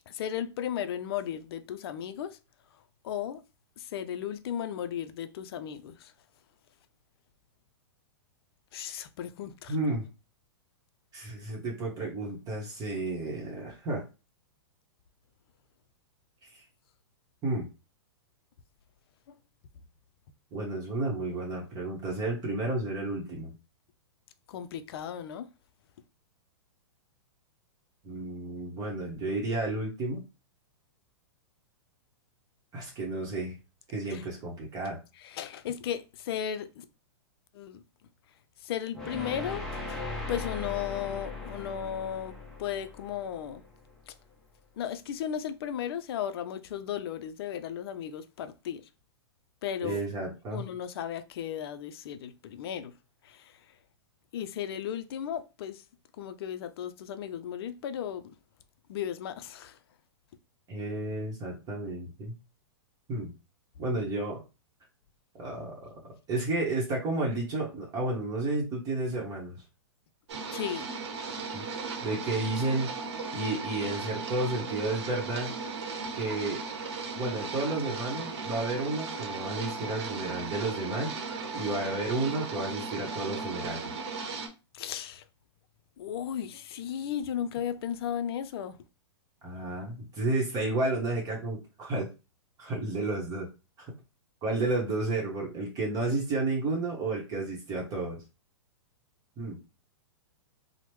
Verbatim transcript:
¿Ser el primero en morir de tus amigos o ser el último en morir de tus amigos? Esa pregunta. Mm. Ese tipo de preguntas. Eh... mm. Bueno, es una muy buena pregunta. ¿Ser el primero o ser el último? Complicado, ¿no? Mm, bueno, yo diría el último. Es que no sé, que siempre es complicado. Es que ser, ser el primero, pues uno, uno puede como... No, es que si uno es el primero se ahorra muchos dolores de ver a los amigos partir, pero Exacto. uno no sabe a qué edad es ser el primero. Y ser el último, pues como que ves a todos tus amigos morir, pero vives más. Exactamente. Hmm. Bueno, yo... ah, es que está como el dicho... Ah, bueno, no sé si tú tienes hermanos. Sí, De que dicen, y, y en cierto sentido es verdad, que, bueno, todos los hermanos va a haber uno que no va a asistir al funeral de los demás y va a haber uno que va a asistir a todos los funerales. uy, sí, yo nunca había pensado en eso. Ah, entonces está igual, uno se queda con cuál, cuál de los dos. ¿Cuál de los dos ser? ¿Por- ¿El que no asistió a ninguno o el que asistió a todos? Hmm.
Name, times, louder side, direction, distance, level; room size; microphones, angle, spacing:
voice 1, 0.1-2.4 3.0-3.4 3.8-6.1 8.7-9.8 19.3-19.4 24.5-25.5 34.1-34.2 35.2-36.8 37.5-37.8 38.6-43.6 44.1-44.2 44.8-48.8 49.6-50.0 50.5-52.9 53.2-53.6 54.3-55.8 56.2-58.2 58.9-59.8 70.5-70.9 84.7-85.2 86.0-88.8, left 9 dB, 60° left, 0.4 m, -35 dB
voice 2, 9.7-10.1 11.1-14.0 16.5-16.6 17.4-17.7 20.5-23.5 28.0-30.2 32.7-33.6 33.9-35.0 49.8-50.6 60.7-62.3 63.1-63.3 63.8-64.4 65.4-69.6 71.5-71.6 72.0-72.9 73.3-75.5 76.1-76.6 77.1-81.1 81.5-83.9 89.4-92.1 92.6-93.5 93.8-93.9 94.4-98.2 99.4-99.6, right 2 dB, 25° right, 0.9 m, -32 dB
sound 1, 38.9-44.0, left 3 dB, 5° left, 0.7 m, -39 dB
sound 2, 70.3-84.5, right 4 dB, 75° right, 0.8 m, -37 dB
2.9 x 2.1 x 3.2 m
hypercardioid pair, 135°, 14 cm